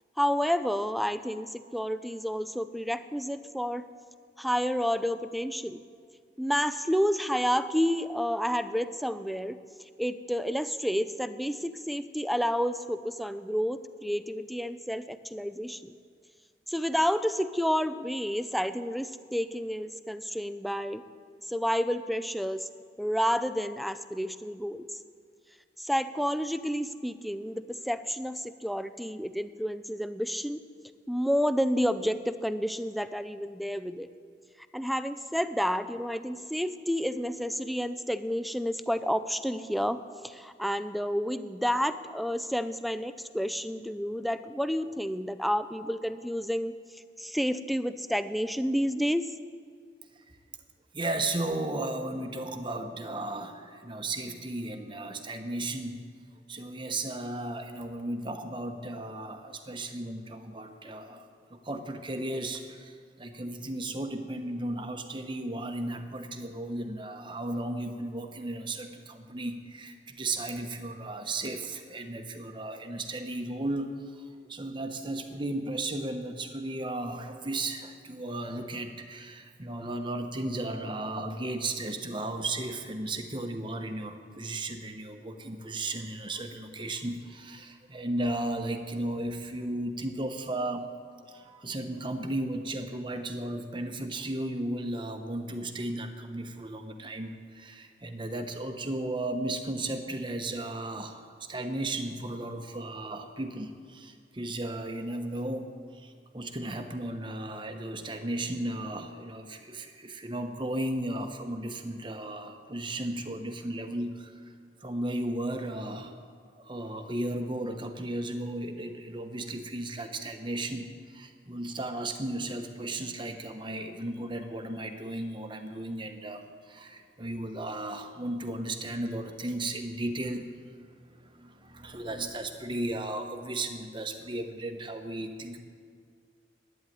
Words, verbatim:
However, I think security is also a prerequisite for higher order potential. Maslow's hierarchy, uh, I had read somewhere, it uh, illustrates that basic safety allows focus on growth, creativity, and self actualization. So, without a secure base, I think risk taking is constrained by survival pressures rather than aspirational goals. Psychologically speaking, the perception of security it influences ambition more than the objective conditions that are even there with it. And having said that, you know, I think safety is necessary and stagnation is quite optional here. And uh, with that uh, stems my next question to you: that what do you think, that are people confusing safety with stagnation these days? Yeah, so uh, when we talk about uh, you know safety and uh, stagnation, so yes, uh, you know when we talk about uh, especially when we talk about uh, corporate careers, like everything is so dependent on how steady you are in that particular role and uh, how long you've been working in a certain company to decide if you're uh, safe and if you're uh, in a steady role. So that's that's pretty impressive and that's pretty uh, obvious to uh, look at. You know, a lot, a lot of things are uh, gauged as to how safe and secure you are in your position, in your working position in a certain location. And uh, like you know, if you think of uh, a certain company which uh, provides a lot of benefits to you, you will uh, want to stay in that company for a longer time. And uh, that's also uh, misconcepted as uh, stagnation for a lot of uh, people because uh, you never know what's going to happen on uh, the stagnation. Uh, you know, if, if, if you're not growing uh, from a different uh, position to a different level from where you were uh, uh, a year ago or a couple of years ago, it, it, it obviously feels like stagnation. You will start asking yourself questions like, "Am I even good at what am I doing, what I'm doing?" And uh, you, know, you will uh, want to understand a lot of things in detail. So that's that's pretty uh, obvious and that's pretty evident how we think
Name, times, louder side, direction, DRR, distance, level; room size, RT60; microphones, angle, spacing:
voice 1, 0.2-3.8 4.4-5.8 6.4-9.6 10.0-16.0 16.7-21.0 21.5-22.7 23.0-24.8 25.8-30.6 31.1-34.1 34.7-49.3, equal, ahead, 12 dB, 0.4 m, -30 dB
voice 2, 50.9-56.0 56.5-90.9 91.3-114.5 114.8-116.3 116.6-130.5 131.0-135.6, right 1 dB, 25° right, 6 dB, 1.0 m, -35 dB
11.5 x 9.9 x 9.1 m, 2.1 s
head